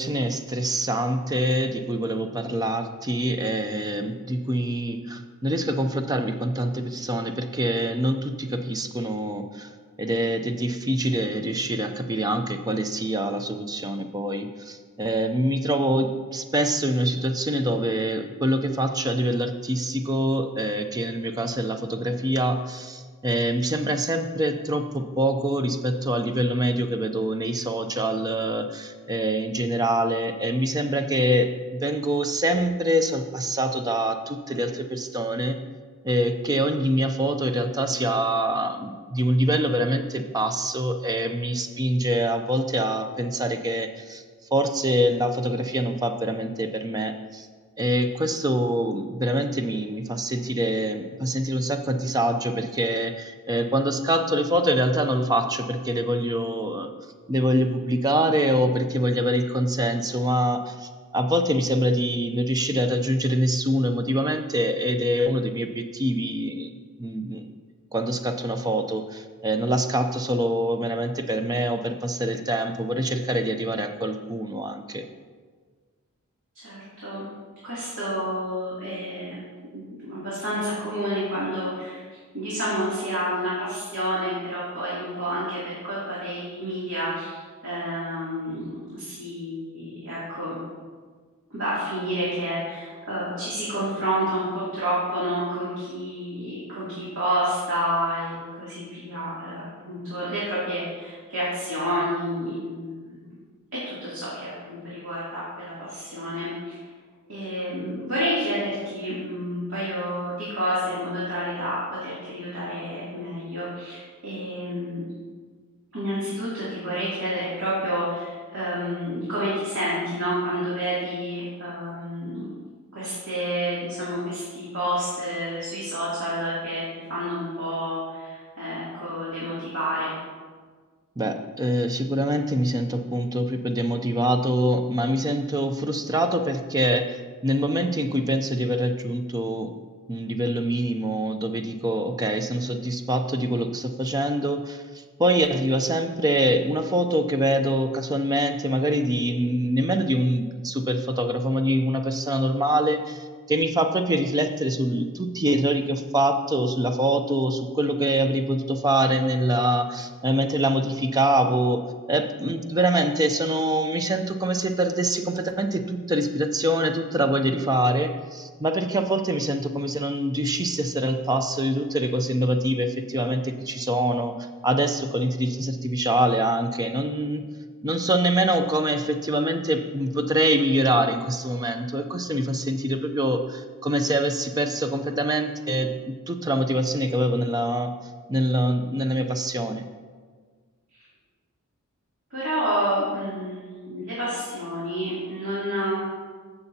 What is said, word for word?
Situazione stressante di cui volevo parlarti e di cui non riesco a confrontarmi con tante persone perché non tutti capiscono ed è, ed è difficile riuscire a capire anche quale sia la soluzione poi. Eh, mi trovo spesso in una situazione dove quello che faccio a livello artistico, eh, che nel mio caso è la fotografia, eh, mi sembra sempre troppo poco rispetto al livello medio che vedo nei social, ehm, in generale, e mi sembra che vengo sempre sorpassato da tutte le altre persone, ehm, che ogni mia foto in realtà sia di un livello veramente basso e mi spinge a volte a pensare che forse la fotografia non fa veramente per me. E questo veramente mi mi fa sentire mi fa sentire un sacco a disagio perché, ehm, quando scatto le foto in realtà non lo faccio perché le voglio le voglio pubblicare o perché voglio avere il consenso, ma a volte mi sembra di non riuscire a raggiungere nessuno emotivamente ed è uno dei miei obiettivi, mhmm, quando scatto una foto. Ehm, non la scatto solo meramente per me o per passare il tempo, vorrei cercare di arrivare a qualcuno anche. Certo, questo è, mhmm, abbastanza comune quando, diciamo, si ha una passione, però poi un po' anche per colpa dei media, ehm, si ecco, va a finire che, uhm, ci si confronta un po' troppo, no, con chi con chi posta e così via, ehm, appunto le proprie creazioni, mhmm, e tutto ciò che appunto riguarda quella passione. Ehm, vorrei chiederti un paio di cose in modo tale da poterti aiutare meglio. Ehm Innanzitutto ti vorrei chiedere proprio, ehm, come ti senti, no, quando vedi, uhm, queste diciamo questi post eh, sui social che ti fanno un po', eh, ecco, demotivare. Beh, ehm, sicuramente mi sento appunto proprio demotivato, ma mi sento frustrato perché nel momento in cui penso di aver raggiunto un livello minimo dove dico: "Okay, sono soddisfatto di quello che sto facendo", poi arriva sempre una foto che vedo casualmente, magari di mhmm, nemmeno di un super fotografo, ma di una persona normale, che mi fa proprio riflettere sul tutti gli errori che ho fatto sulla foto, su quello che avrei potuto fare nella ehm, mentre la modificavo. E, mhmm, veramente sono mi sento come se perdessi completamente tutta l'ispirazione, tutta la voglia di fare, ma perché a volte mi sento come se non riuscissi a stare al passo di tutte le cose innovative effettivamente che ci sono, adesso con l'intelligenza artificiale anche. Non non so nemmeno come effettivamente, mhmm, potrei migliorare in questo momento e questo mi fa sentire proprio come se avessi perso completamente, mhmm, tutta la motivazione che avevo nella nel nella mia passione. Però, mhmm, le passioni non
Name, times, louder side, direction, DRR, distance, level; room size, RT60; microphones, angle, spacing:
voice 1, 0.0-9.7 10.0-35.6 36.0-44.2 44.5-47.5 47.8-56.9 57.3-66.7 67.0-67.4 67.9-75.0 131.2-137.2 137.4-139.7 140.1-144.8 145.2-174.3 174.6-177.5 177.8-187.9 188.3-189.8, right 1 dB, 15° right, 7 dB, 0.5 m, -25 dB
voice 2, 76.5-77.2 77.6-79.4 79.7-82.0 82.3-90.6 91.5-103.3 103.8-106.9 107.3-111.7 112.0-115.0 115.9-122.5 122.9-130.1 190.9-191.0 192.3-196.0, equal, 60° right, -10 dB, 2.8 m, -29 dB
14.5 x 7.0 x 2.8 m, 1.5 s
head